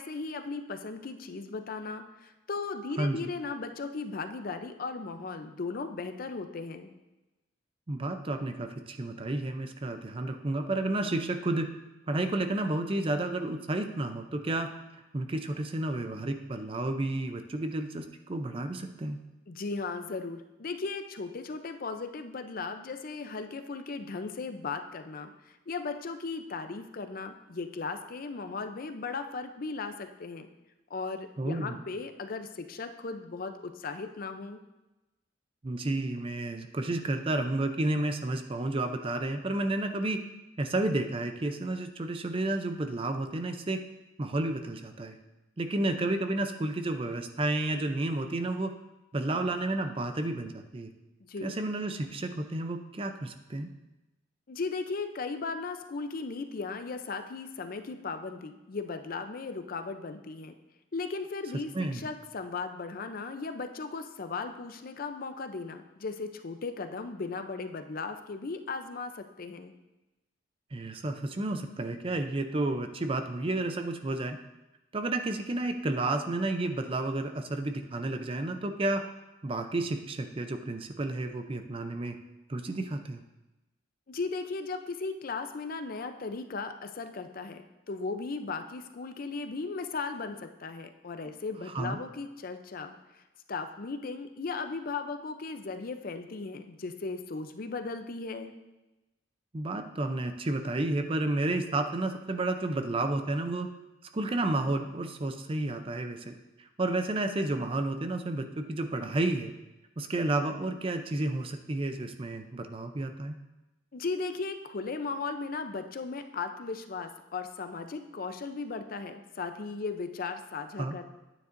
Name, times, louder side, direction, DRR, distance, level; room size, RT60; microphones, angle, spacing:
voice 1, 0.0-6.9 19.5-30.5 30.9-34.6 51.2-51.6 54.5-60.5 60.9-69.7 84.1-92.9 93.5-98.5 113.9-121.1, left 4 dB, 50° left, 8 dB, 0.5 m, -37 dB
voice 2, 7.9-11.7 12.1-14.7 15.1-19.2 31.4-31.8 35.6-40.2 40.6-43.8 44.2-45.2 45.6-48.7 49.1-50.9 51.4-53.7 61.7-62.1 70.7-74.4 74.9-79.0 79.4-82.2 82.5-83.2 91.7-92.0 99.5-103.7 104.1-109.5 110.0-113.3 120.8-121.0, right 2 dB, 30° right, 7 dB, 0.5 m, -31 dB
9.5 x 9.4 x 2.6 m, 1.0 s
head